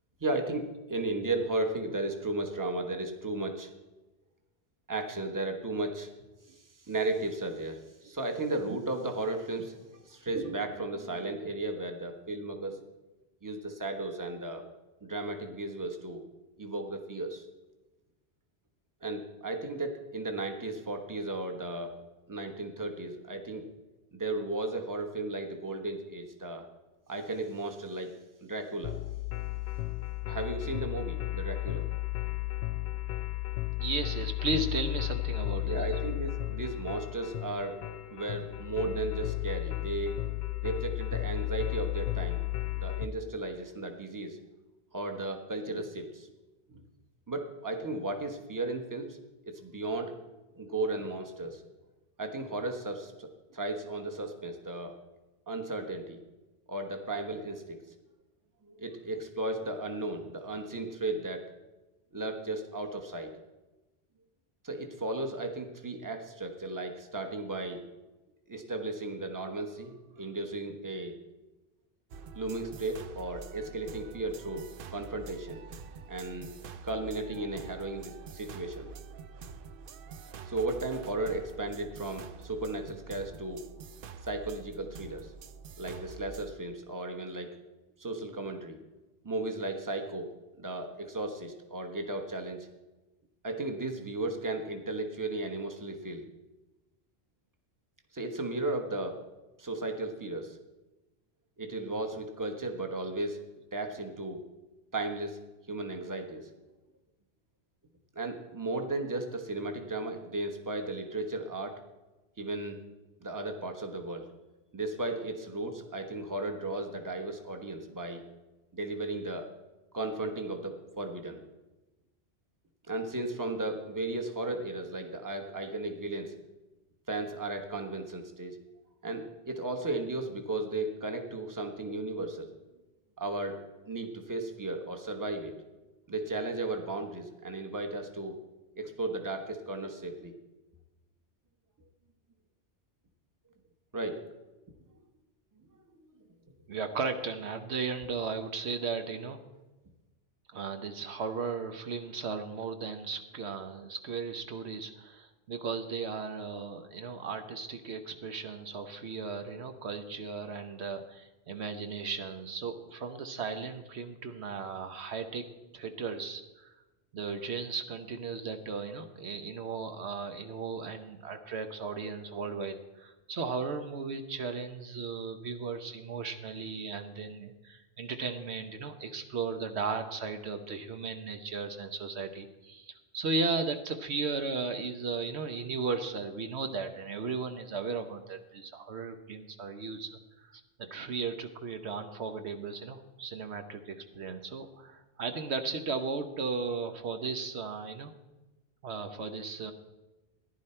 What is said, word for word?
Yeah, I think in Indian horror film there is too much drama, there is too much action, there are too much narratives are there. So I think the root of the horror films strays back from the silent area where the filmmakers use the shadows and the dramatic visuals to evoke the fears. And I think that in the nineties, forties, or the nineteen thirties, I think there was a horror film like the Golden Age, the iconic monster like Dracula. Have you seen the movie, The Dracula? Yes, yes. Please tell me something about Yeah, I this. think this, these monsters are were more than just scary. They reflected the anxiety of their time, the industrialization, the disease, or the cultural shifts. But I think what is fear in films? It's beyond gore and monsters. I think horror sus- thrives on the suspense, the uncertainty, or the primal instincts. It exploits the unknown, the unseen threat that lurk just out of sight. So it follows, I think, three act structure, like starting by establishing the normalcy, inducing a looming threat, or escalating fear through confrontation, and culminating in a harrowing situation. So over time, horror expanded from supernatural scares to psychological thrillers, like the slasher films, or even like social commentary. Movies like Psycho, The Exorcist, or Get Out Challenge. I think these viewers can intellectually and emotionally feel. So it's a mirror of the societal fears. It evolves with culture but always taps into timeless human anxieties. And more than just the cinematic drama, they inspire the literature, art, even the other parts of the world. Despite its roots, I think horror draws the diverse audience by delivering the confronting of the forbidden. And since from the various horror eras, like the i- iconic villains, fans are at convention stage. And it also endures because they connect to something universal, our need to face fear or survive it. They challenge our boundaries and invite us to explore the darkest corners safely. Right. Yeah, correct. And at the end, uh, I would say that you know uh, these horror films are more than sc- uh, scary stories because they are uh, you know artistic expressions of fear, you know, culture and uh, imagination. So from the silent film to uh, high tech theaters, the gens continues that uh, you know i- invo, uh, invo and attracts audience worldwide. So horror movies challenge uh, viewers emotionally, and then entertainment, you know, explore the dark side of the human natures and society. So yeah, that's a fear uh, is uh, you know universal. We know that, and everyone is aware about that. These horror films are used that fear to create unforgettable, you know, cinematic experience. So I think that's it about uh, for this, uh, you know, uh, for this. Uh,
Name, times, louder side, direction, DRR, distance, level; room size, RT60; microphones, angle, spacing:
voice 1, 0.2-3.7 4.9-6.1 6.5-12.8 13.4-14.7 15.0-16.2 16.6-17.4 19.0-22.0 22.3-23.7 24.1-26.7 27.1-28.1 28.4-29.1 30.2-31.9 35.6-37.8 38.1-40.2 40.6-42.4 42.8-44.4 44.9-46.3 46.7-46.8 47.3-49.2 49.4-50.2 50.5-51.6 52.2-54.9 55.5-56.2 56.7-57.8 58.6-61.4 62.1-63.3 64.6-67.8 68.5-71.2 72.3-75.6 76.1-76.5 76.8-78.9 80.5-83.6 84.2-85.3 85.8-87.5 88.0-88.8 89.2-90.3 90.6-92.7 93.4-96.2 98.1-99.2 99.6-100.6 101.6-104.4 104.9-105.4 105.7-106.5 108.1-111.8 112.4-112.8 113.2-114.3 114.7-118.2 118.7-119.5 119.9-121.4 122.9-126.3 127.1-128.6 129.0-132.5 133.2-133.6 133.9-135.5 136.1-138.4 138.8-140.3 143.9-144.2, right 2 dB, 20° right, 5 dB, 1.1 m, -35 dB
sound 1, 28.8-43.1, left 18 dB, 75° left, 0.8 m, -34 dB
voice 2, 33.8-35.8 146.7-149.4 150.5-165.4 165.7-166.8 167.1-190.1 190.4-198.1 198.8-199.7, right 4 dB, 75° right, 7 dB, 1.2 m, -36 dB
sound 2, 72.1-86.5, right 5 dB, 60° right, 0.7 m, -47 dB
14.5 x 10.5 x 4.4 m, 1.1 s
omnidirectional pair, 1.1 m